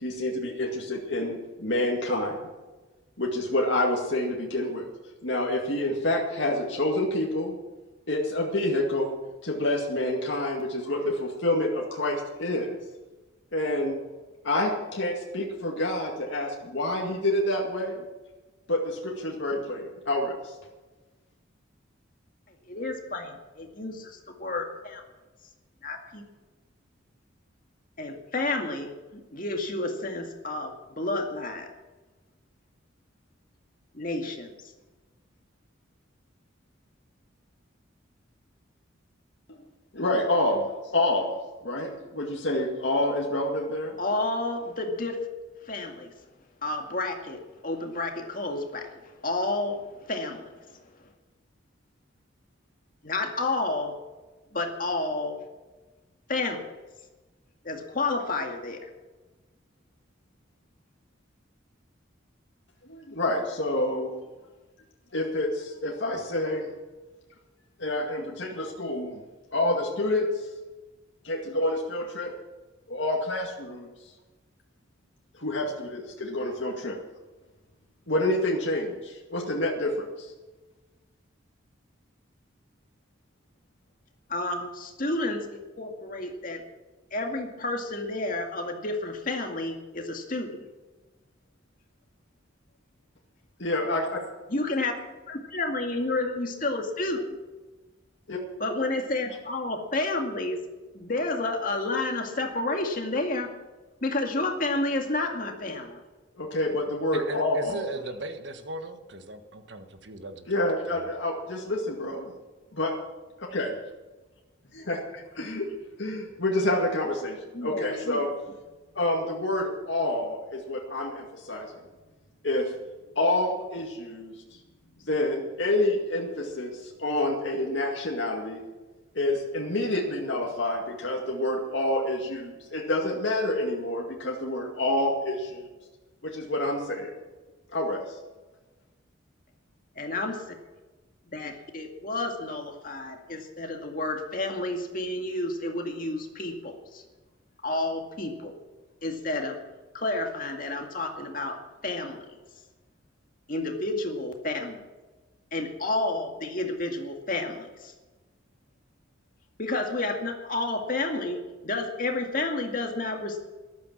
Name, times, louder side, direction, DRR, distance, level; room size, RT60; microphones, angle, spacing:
voice 1, 0.0-2.4 3.2-4.8 5.2-7.6 8.1-9.1 9.4-12.8 13.5-13.9 14.4-18.1 18.7-20.5 39.9-41.3 41.6-44.0 62.9-64.1 65.1-66.7 67.8-69.2 69.5-70.5 71.2-72.3 72.9-73.9 75.3-77.0 78.1-80.3 93.6-94.3 98.3-98.4 106.4-107.8 110.5-112.3 112.7-112.9 113.5-113.7 114.7-115.7 116.0-118.3 118.9-121.7 122.4-122.7 123.2-124.3 125.0-128.6 129.1-135.7 136.2-137.1 137.7-138.2, left 1 dB, 65° left, -1 dB, 2.1 m, -28 dB
voice 2, 22.7-25.0 25.8-26.2 28.0-31.7 33.9-34.5 44.0-45.3 45.6-46.1 46.6-50.8 53.0-53.9 54.5-55.4 56.3-56.7 57.6-58.8 84.3-86.6 87.1-90.7 94.5-97.4 98.6-100.6 100.9-103.5 104.0-106.0 117.5-118.2 140.0-140.4 141.3-147.0 147.6-148.6 149.0-149.6 149.9-152.2 153.5-154.8 155.5-157.9 159.6-163.4, left 2 dB, 45° left, 3 dB, 2.2 m, -30 dB
voice 3, 107.1-111.1, right 1 dB, 60° right, 7 dB, 1.5 m, -37 dB
14.0 x 12.5 x 6.1 m, 1.2 s
head